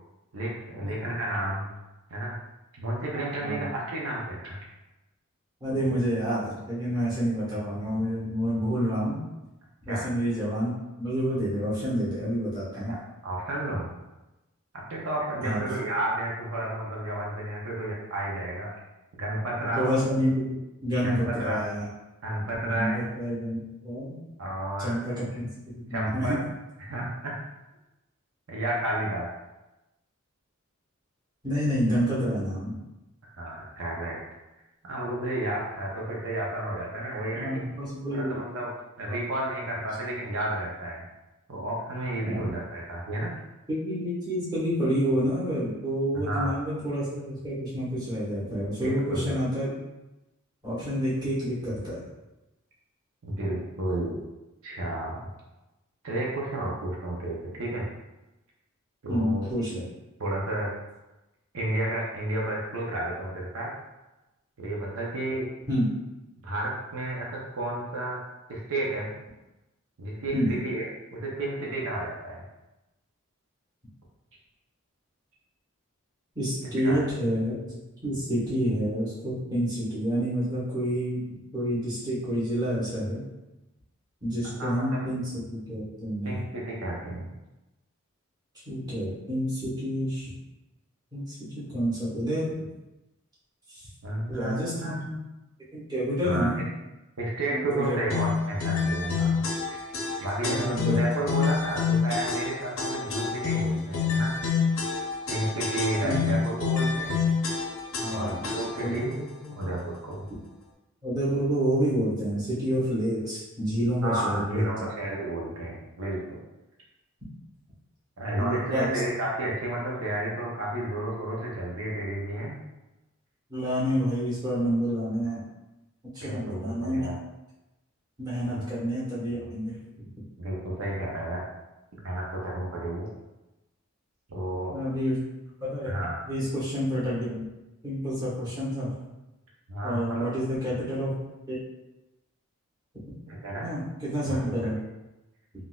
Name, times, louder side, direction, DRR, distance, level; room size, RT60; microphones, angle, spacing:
voice 1, 0.3-1.7 2.1-2.4 2.7-4.6 9.9-10.1 12.9-13.0 13.2-13.9 14.9-18.7 19.1-19.9 21.0-21.6 22.2-23.1 24.4-25.0 25.9-26.4 26.8-27.3 28.5-29.3 33.2-34.1 34.8-37.5 38.1-38.7 39.0-41.0 41.5-43.3 46.2-46.6 48.8-49.3 53.2-54.2 54.6-55.2 56.0-57.8 59.0-59.5 60.2-60.7 61.5-63.7 64.6-65.5 66.4-68.2 68.5-69.1 70.0-72.4 76.8-77.1 84.6-85.0 86.2-87.3 94.0-95.0 96.2-96.5 97.2-99.5 100.2-104.4 105.3-107.3 108.1-109.2 109.6-110.2 114.0-116.4 118.2-122.6 126.2-127.1 128.5-128.6 130.4-131.4 132.0-133.1 134.3-134.7 135.9-136.2 139.7-140.3 143.3-143.7 144.2-144.4, right 1 dB, 80° right, -3 dB, 0.6 m, -31 dB
voice 2, 3.1-3.7 5.6-9.2 9.8-10.7 11.0-12.9 15.4-15.6 19.7-21.9 22.6-24.2 24.8-26.4 31.4-32.8 37.3-38.4 39.1-39.2 42.2-42.6 43.7-49.8 50.6-52.0 59.1-59.8 65.7-65.8 70.3-70.5 76.3-83.2 84.2-86.4 88.6-90.3 91.1-92.6 93.7-93.8 94.3-95.2 95.7-96.6 97.5-98.2 100.4-101.0 106.0-106.4 108.0-108.5 108.8-109.6 111.0-114.7 118.4-119.2 123.5-125.4 126.1-127.2 128.2-130.1 134.7-135.2 135.6-135.9 136.3-137.5 137.8-138.9 139.8-141.6 143.6-144.8, equal, 20° right, -9 dB, 1.2 m, -29 dB
sound 1, 98.1-109.0, left 5 dB, 70° left, 0.6 m, -28 dB
3.7 x 2.5 x 2.3 m, 1.0 s
head